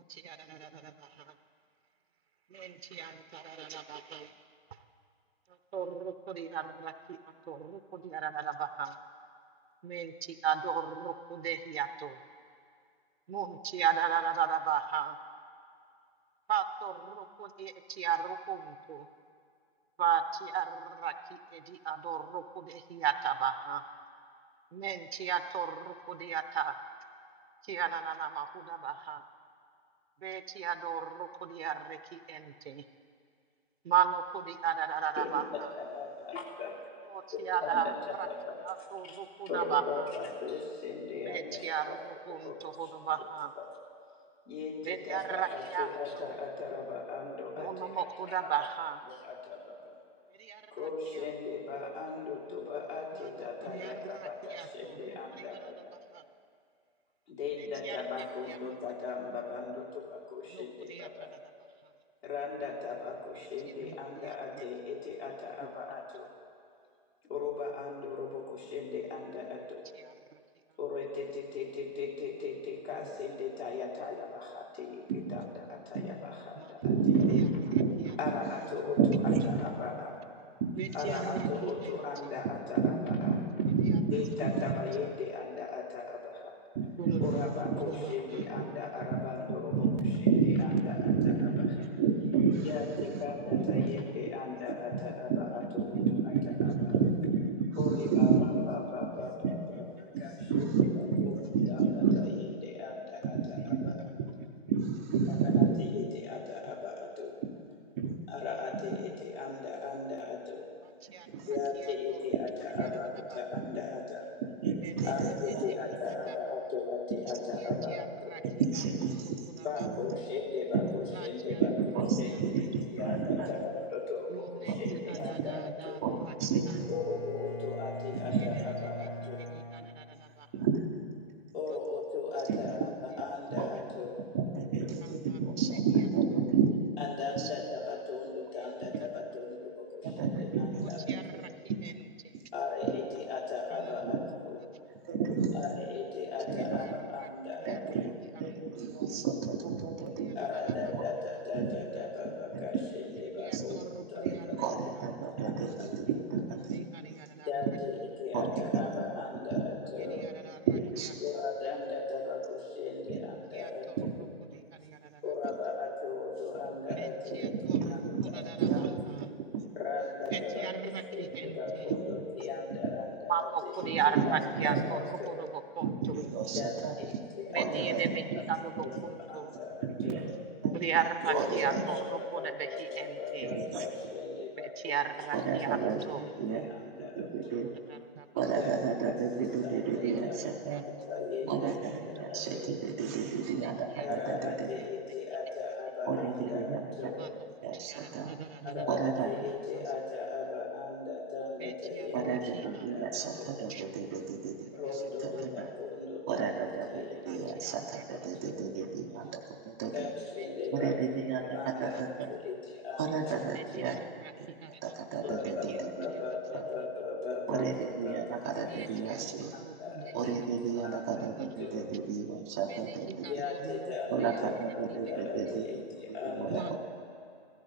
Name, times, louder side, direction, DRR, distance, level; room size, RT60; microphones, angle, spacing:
voice 1, 0.2-0.9 2.5-4.3 5.7-6.9 7.5-8.9 9.8-12.2 13.3-15.1 16.5-19.1 20.0-21.1 21.5-23.8 24.7-26.7 27.7-29.2 30.2-32.8 33.9-35.4 37.1-37.9 38.7-40.1 41.3-43.5 44.8-45.9 47.6-49.0 50.4-50.6 53.7-54.7 55.1-55.2 57.9-58.0 60.5-60.6 60.9-61.1 63.9-64.0 80.8-81.7 87.0-87.3 87.8-88.1 111.1-111.3 124.6-124.7 125.1-125.6 126.0-126.3 130.0-130.3 141.1-141.2 141.8-141.9 153.4-153.9 154.2-154.5 156.7-157.5 163.6-163.7 164.8-165.0 168.3-168.7 170.3-171.6 173.3-175.0 175.8-176.3 177.5-178.1 178.5-178.7 179.3-179.5 180.7-182.0 183.0-183.1 183.3-183.5 184.8-186.2 187.9-188.2 193.5-193.7 194.0-194.1 197.2-197.3 197.9-198.8 201.6-201.7 202.2-202.4 203.7-203.8 207.3-207.4 207.6-208.0 213.8-213.9 214.6-214.7 218.7-219.3 219.6-220.3 222.7-223.2 223.6-223.8 226.5-226.8, right 8 dB, 80° right, 10 dB, 0.8 m, -35 dB
voice 2, 35.2-36.7 37.3-39.2 39.4-42.0 42.3-42.9 43.2-43.3 43.5-43.7 44.5-48.7 49.1-50.0 50.7-55.9 57.3-61.3 62.2-66.3 67.2-69.9 70.8-76.9 78.2-80.2 80.9-83.4 84.1-86.6 87.2-89.9 90.4-91.6 92.6-96.0 96.3-96.7 97.8-104.1 105.3-105.7 105.9-107.4 108.3-110.7 111.5-114.3 115.0-118.4 119.6-121.7 122.2-122.3 122.6-126.0 126.9-129.4 131.5-134.2 137.0-140.1 140.6-141.1 142.5-144.6 145.5-148.0 150.3-154.6 155.3-155.9 156.2-156.4 157.4-160.3 161.2-163.9 165.2-167.5 167.9-168.0 168.3-168.8 169.7-175.5 176.5-178.1 178.3-178.4 178.8-180.4 181.2-187.8 188.5-188.7 189.0-190.4 190.8-191.8 192.0-192.7 194.0-197.4 198.6-203.7 204.7-206.6 206.8-207.6 208.1-208.6 209.9-214.1 215.2-220.3 220.8-222.0 223.3-226.8, left 4 dB, 75° left, -4 dB, 3.4 m, -38 dB
voice 3, 76.8-78.1 79.0-79.5 80.6-81.1 81.4-81.5 82.8-84.2 86.8-87.8 88.5-88.6 89.1-89.2 89.7-92.7 93.1-93.2 93.5-93.9 95.3-95.4 95.9-98.6 99.4-99.5 100.5-100.9 101.1-102.2 103.3-103.9 104.7-105.7 108.0-108.2 111.3-111.4 112.7-112.8 114.6-115.6 118.4-119.9 121.8-123.5 124.7-124.8 126.0-126.9 128.3-128.4 130.5-130.9 132.5-132.6 133.5-133.7 134.3-136.8 137.4-137.5 140.0-141.4 141.7-141.8 144.0-144.2 145.1-145.5 146.5-146.8 147.7-148.1 148.4-150.4 151.0-151.1 151.5-151.7 152.5-152.6 153.5-153.6 154.6-156.8 158.3-158.8 159.5-159.6 160.7-161.2 163.1-163.2 164.0-164.1 167.4-168.9 169.5-169.7 171.7-171.8 172.1-172.2 173.8-174.8 175.8-176.9 177.6-178.4 178.8-178.9 179.8-180.3 180.6-180.7 181.3-181.9 183.4-183.8 185.3-187.7 188.3-190.8 191.5-194.7 196.1-196.9 197.6-198.3 198.9-199.4 202.1-204.7 205.2-205.3 205.6-205.7 206.3-210.1 210.7-211.4 211.8-212.3 213.0-213.9 214.4-214.5 214.8-216.1 217.5-219.6 220.1-223.3 224.1-225.6 226.1-226.8, right 6 dB, 15° right, 0 dB, 0.4 m, -31 dB
Bowed string instrument, 126.8-130.6, left 1 dB, 55° left, 2.1 m, -42 dB
15.5 x 14.0 x 4.0 m, 2.3 s
hypercardioid pair, 150°, 31 cm